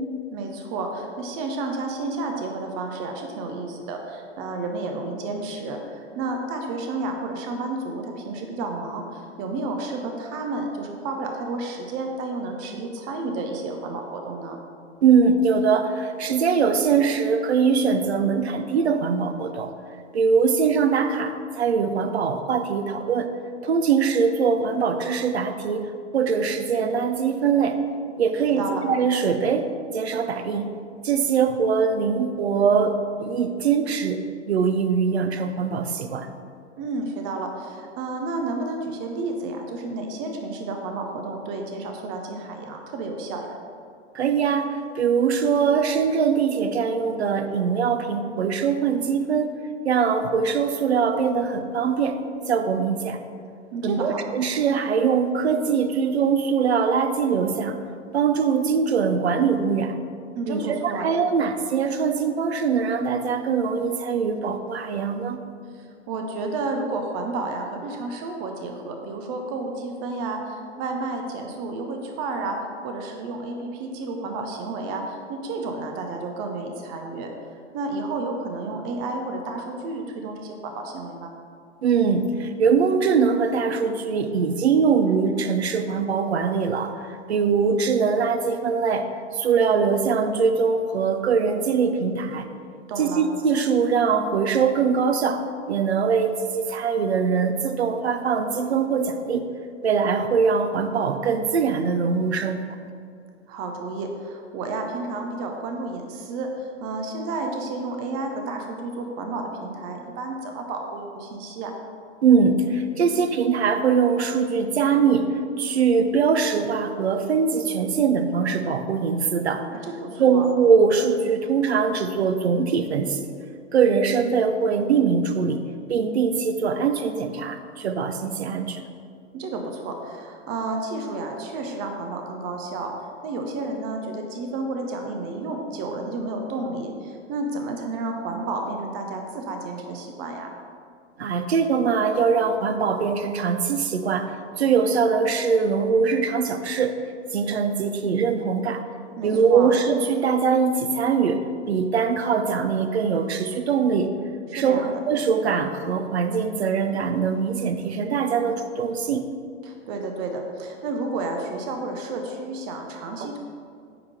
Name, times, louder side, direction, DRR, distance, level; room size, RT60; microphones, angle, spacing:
voice 1, 0.3-14.6 28.6-28.8 36.8-43.5 53.7-54.2 60.3-61.1 65.7-72.6 72.8-77.3 77.7-81.3 92.9-93.2 103.5-111.7 119.7-120.4 129.3-132.9 133.2-140.5 149.2-149.7 154.5-154.9 159.6-163.4, right 3 dB, 15° right, 3 dB, 0.4 m, -31 dB
voice 2, 15.0-19.7 20.1-23.3 23.6-27.8 28.2-30.7 31.0-34.2 34.5-36.3 44.1-49.5 49.8-52.2 52.5-53.2 53.8-57.8 58.1-60.0 60.5-65.4 81.8-92.5 93.0-99.5 99.8-102.6 112.2-115.3 115.6-119.7 120.2-123.3 123.7-125.6 125.9-128.8 141.2-147.0 147.3-148.8 149.2-154.1 154.5-159.2 163.2-163.3, right 6 dB, 60° right, 8 dB, 0.7 m, -22 dB
9.4 x 3.6 x 6.0 m, 2.3 s
figure-of-eight pair, 115°, 36 cm